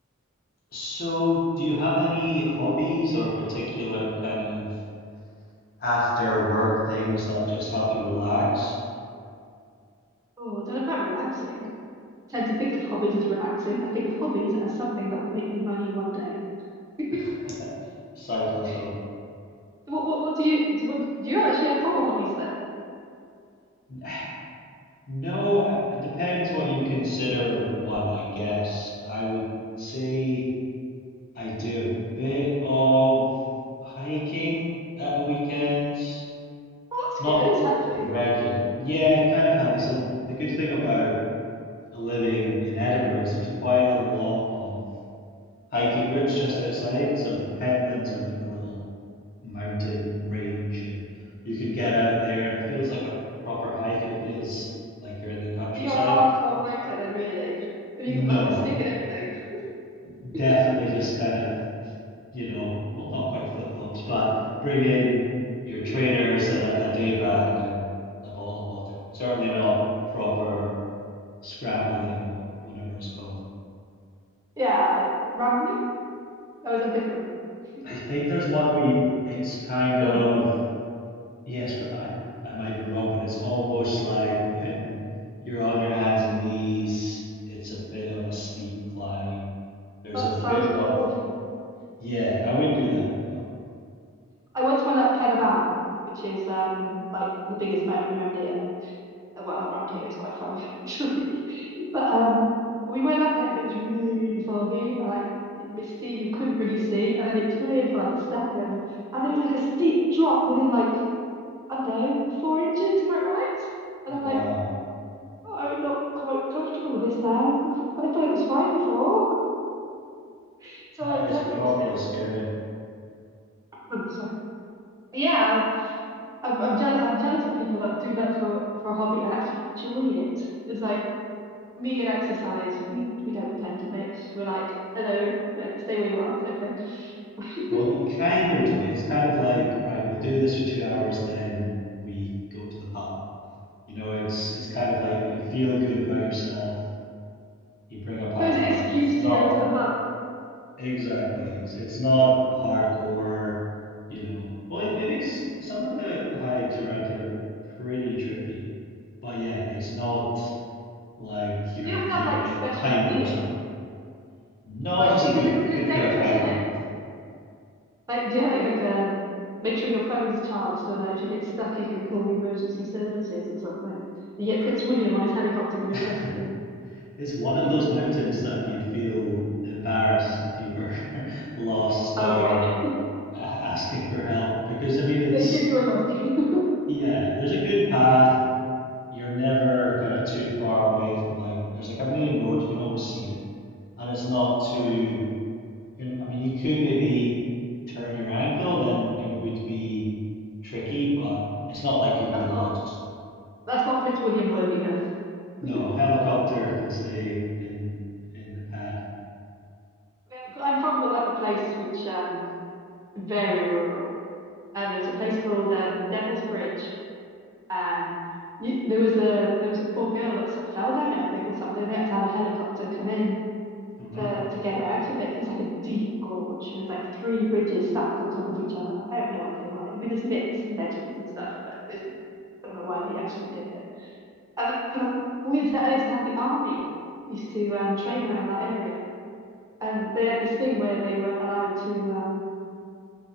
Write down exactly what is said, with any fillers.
So, do you have any hobbies or particular kind of after work things that just help you relax? Oh, they're quite relaxing. Tend to think of hobbies as relaxing. I think of hobbies as something that will make me money one day. Side hustle. What what what do you do? What, do you actually have proper hobbies then? No, uh, it depends what you consider one, I guess. I would say I do a bit of hiking at the weekends. Oh, that's good. Not Hiking. regular. Yeah, it kind of has. And the good thing about living in Edinburgh is there's quite a lot of hiking routes just outside. So the Pentlands are like a little mountain range, and you can get out there, and it feels like a proper hike, and it feels like you're in the Are you a countryside. hardcore hiker then, really? Have you got like a stick No, and everything? definitely just kind of, you know, well, not quite flip-flops, but bring in your trainers and a, a day bag and a bottle of water. Certainly not proper scrambling or whatever it's called. Yeah, like rambling. Oh, is that different? I think there's one where you, it's kind of, yes, I, I might be wrong, but it's almost like when you're on your hands and knees, it's a bit of a steep climb. There's a That sounds bit of, awful. yeah, I wouldn't do that. No. I once went up Pen y Fan, which is um like the biggest mountain around here. Uh, Well, not around here. It's quite far away, actually. But um, we went up it and it was really, really foggy and like misty. You couldn't really see, and then it cleared for like a second, and there was like a steep drop within like I don't know four inches. Am I right? And I'm like, Wow. oh, I'm not quite comfortable with this now. I thought it was fine before, so I That is turned instead. properly scary. Sorry. Yeah, I'm I'm jealous. I'm jealous of people that do that for for a hobby and actually enjoy it. It's like me and exercise. We we don't tend to mix. We're like, hello, like stay where you are, type thing. Well, you kind of do. It's kind of like, right, we'll do this for two hours, then we go to the pub. You know, it's it's kind of like you feel good about yourself, you bring a So it's an partner. It's excuse to go not to the pub. exactly. It's it's not hardcore, you know. Well, it, it is. Some of the the hikes around here are pretty trippy, but yeah, it's not like Do you you're have to have like doing special hike or gear? something. No, Like, just a because good isn't it good pair of dangerous, isn't it? headphones. Like, do you have like um, make sure your phone's charged so that if you get stuck, you can call the emergency services or something. You get Prince William on his helicopter with your rescue. It's one of those mountains that you'd feel embarrassed if you were lost Oh, or right. a- asking for help because I mean They it's give you a look. yeah, there's a good path. You're never kind of too far away from like there's like a main road, you can always see it, and it's not too you I mean you could maybe turn your ankle, then it would be tricky, but it's not like you'd be That's not lost. that's not Prince William worthy enough. No, helicopter can stay in in the pad. I'm from like a place which um very rural, and there's a place called um, Devil's Bridge, and you, there was a there was a poor girl that sort of fell down it, I think, or something. They had to have a helicopter come in Oh no. to to get her out of it. It's like a deep gorge. There's like three bridges stacked on top of each other. I have no idea why. I mean, there's myths and legends and stuff, but this is I don't know why they actually did it. And um, with that, I used to have the army used to um, train around that area, and they had this thing where they weren't allowed to um,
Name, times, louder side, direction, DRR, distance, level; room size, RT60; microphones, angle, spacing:
voice 1, 0.7-4.7 5.8-8.8 18.2-18.9 23.9-24.3 25.1-29.4 29.8-30.4 31.4-31.9 32.2-33.2 33.8-34.7 35.0-36.2 37.2-37.4 38.0-41.1 41.9-44.8 45.7-48.8 49.4-51.0 51.4-53.1 53.4-54.7 55.0-56.2 58.1-58.7 60.0-61.5 62.3-65.2 65.6-67.9 68.2-69.8 70.1-70.7 71.4-73.4 77.8-80.4 81.5-82.1 82.4-85.0 85.4-87.2 87.5-89.5 90.0-91.0 92.0-93.4 114.1-114.7 121.0-122.5 137.7-143.1 143.9-146.7 147.9-149.5 150.8-153.5 154.1-157.3 157.8-158.6 159.2-160.5 161.2-163.5 164.7-166.6 175.9-176.2 177.2-182.7 183.3-185.6 186.9-188.4 189.1-193.4 194.0-195.2 196.0-197.3 197.9-200.0 200.6-201.4 201.7-202.7 205.6-207.9 208.3-209.0 224.0-224.3, left 1 dB, 45° left, -6 dB, 0.6 m, -26 dB
voice 2, 10.4-11.6 12.3-16.3 17.1-17.2 18.7-18.8 19.9-22.5 36.9-38.1 55.7-57.6 58.0-58.4 58.6-59.6 74.6-75.1 75.3-75.8 76.6-77.2 80.0-80.2 90.1-91.4 94.5-95.7 96.1-98.6 98.8-98.9 99.4-102.5 102.9-105.2 105.6-108.8 109.1-110.9 111.7-113.5 114.0-114.4 115.4-119.2 120.6-121.6 123.9-124.3 125.1-126.0 126.4-131.0 131.8-134.6 134.9-137.8 148.4-150.0 161.8-163.3 165.0-166.5 168.1-169.2 169.6-174.0 174.4-176.5 182.2-182.5 185.3-186.6 202.5-202.6 203.7-205.0 210.3-212.4 213.1-214.1 214.7-216.9 217.7-218.1 218.6-223.3 224.2-231.5 231.9-232.0 232.6-234.1 234.6-235.1 235.4-236.8 237.3-239.0 239.8-242.4, equal, 15° right, -6 dB, 0.4 m, -26 dB
2.5 x 2.0 x 2.5 m, 2.3 s
head